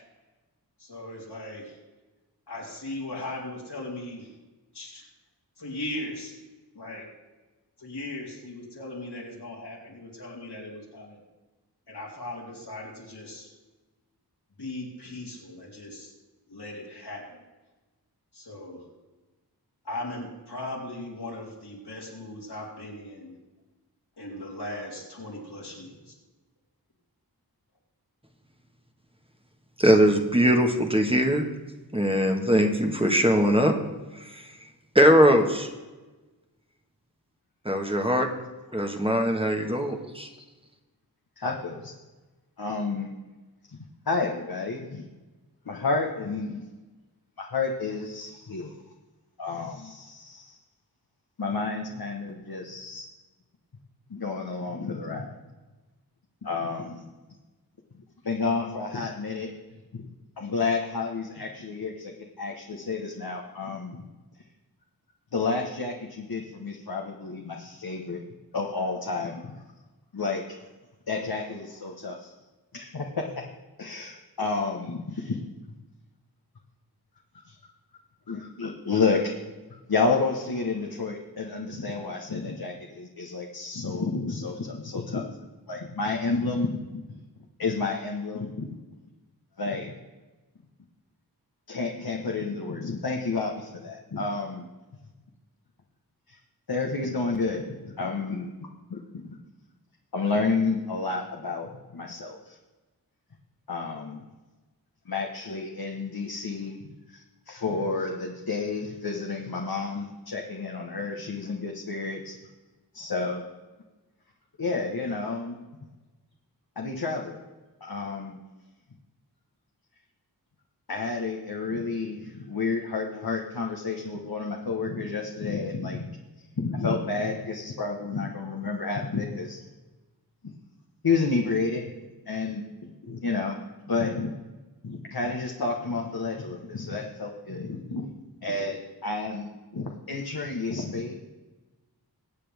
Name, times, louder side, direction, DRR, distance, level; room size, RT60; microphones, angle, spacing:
voice 1, 0.8-1.8 2.5-4.3 4.7-5.1 5.6-6.3 6.7-7.1 7.8-11.2 11.9-13.5 14.6-16.1 16.5-17.4 18.3-18.8 19.8-23.3 24.2-26.1, left 1 dB, 90° left, -4 dB, 3.7 m, -38 dB
voice 2, 29.8-31.4 31.9-33.7 34.2-34.5 34.9-35.7 37.6-38.3 38.7-40.3, equal, 15° right, 3 dB, 1.5 m, -21 dB
voice 3, 41.4-41.9 42.6-43.1 44.1-45.0 45.7-46.6 47.4-48.8 49.4-50.6 51.4-53.0 54.1-55.4 56.4-57.0 58.2-59.5 59.9-60.0 60.4-64.0 65.3-68.2 68.5-69.6 70.1-70.6 71.1-72.3 72.7-73.5 73.8-75.4 77.5-77.6 78.3-79.2 79.9-85.2 85.7-87.0 87.6-88.7 89.6-89.9 91.7-94.6 96.3-96.4 96.7-98.5 98.9-99.0 99.2-99.4 100.1-102.6 103.7-104.2 105.1-106.8 107.1-112.4 112.9-113.4 114.6-115.6 116.8-117.4 117.8-118.4 120.9-126.1 126.6-129.6 131.0-131.9 132.3-132.6 133.1-133.6 133.9-134.3 134.8-138.1 138.4-141.1, left 4 dB, 65° left, 0 dB, 1.4 m, -30 dB
22.5 x 8.6 x 3.5 m, 1.2 s
wide cardioid pair, 65°, 38 cm